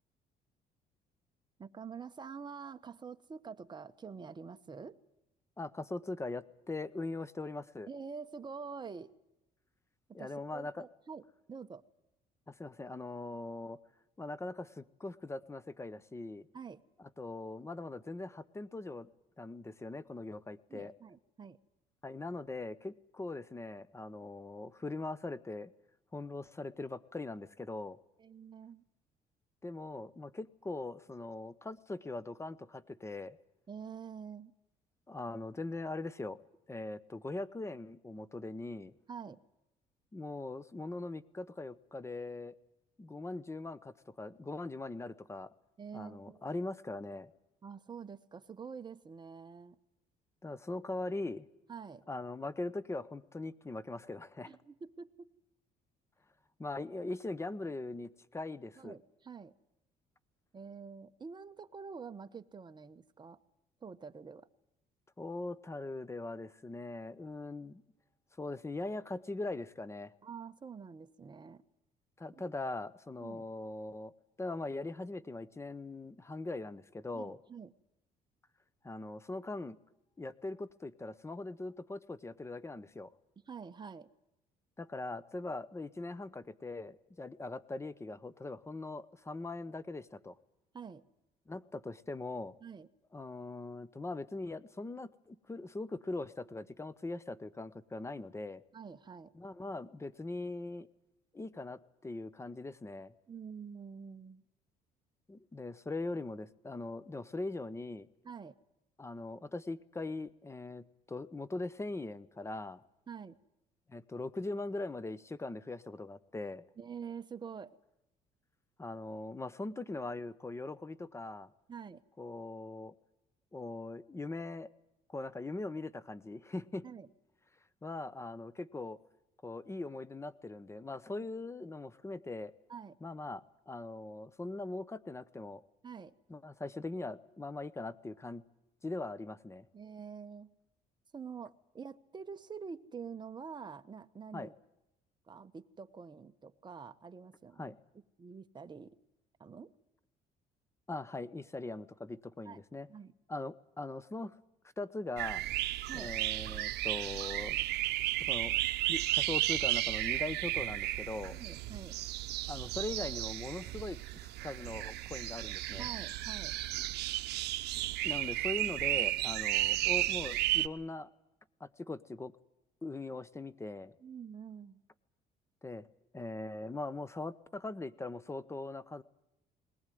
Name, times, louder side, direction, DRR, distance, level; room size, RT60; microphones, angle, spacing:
voice 1, 1.6-5.0 7.9-9.1 10.2-11.8 16.5-16.8 20.7-21.6 28.2-28.8 33.7-34.5 39.1-39.4 45.8-46.5 47.6-49.8 51.7-52.0 54.4-55.3 58.8-59.5 60.5-63.4 63.8-64.5 70.2-71.6 72.3-72.4 73.2-73.5 77.1-77.7 83.5-84.1 90.7-91.1 92.6-92.9 98.7-99.3 103.3-104.4 108.2-108.5 113.1-113.4 116.8-117.8 121.7-122.0 126.8-127.1 131.2-131.3 132.7-133.0 135.8-136.1 139.7-140.5 141.1-144.5 145.3-147.6 147.9-149.0 149.4-149.7 152.4-152.6 152.9-153.1 155.9-156.1 161.3-161.9 165.8-166.6 174.0-174.8, right 6 dB, 25° right, 9 dB, 1.1 m, -47 dB
voice 2, 5.6-7.9 10.1-10.8 12.5-13.8 14.2-16.5 17.0-19.1 19.4-20.9 22.0-25.7 26.1-28.0 29.6-33.4 35.1-36.4 36.7-38.9 40.1-42.5 43.0-45.5 45.9-47.3 50.4-51.4 52.1-54.5 56.6-58.9 65.2-67.8 68.4-70.1 72.2-74.1 74.4-77.4 78.8-79.8 80.2-83.1 84.8-90.4 91.5-92.5 93.1-98.6 99.3-100.9 101.3-103.1 105.3-108.1 109.0-112.8 113.9-116.7 118.8-121.5 122.2-122.9 123.5-124.7 125.1-126.9 127.8-129.0 129.4-132.5 133.0-135.6 136.3-138.4 138.8-139.7 144.3-144.5 147.6-147.8 150.9-152.9 153.3-154.4 154.8-155.4 155.9-157.6 158.2-158.5 158.9-161.4 162.5-165.9 168.0-171.1 171.6-172.3 172.8-173.9 175.6-175.9 176.1-179.0, left 2 dB, 15° left, 18 dB, 1.0 m, -41 dB
sound 1, 155.2-170.7, right 17 dB, 75° right, 0.8 m, -33 dB
20.5 x 19.5 x 9.4 m, 0.90 s
cardioid pair, 110°, 17 cm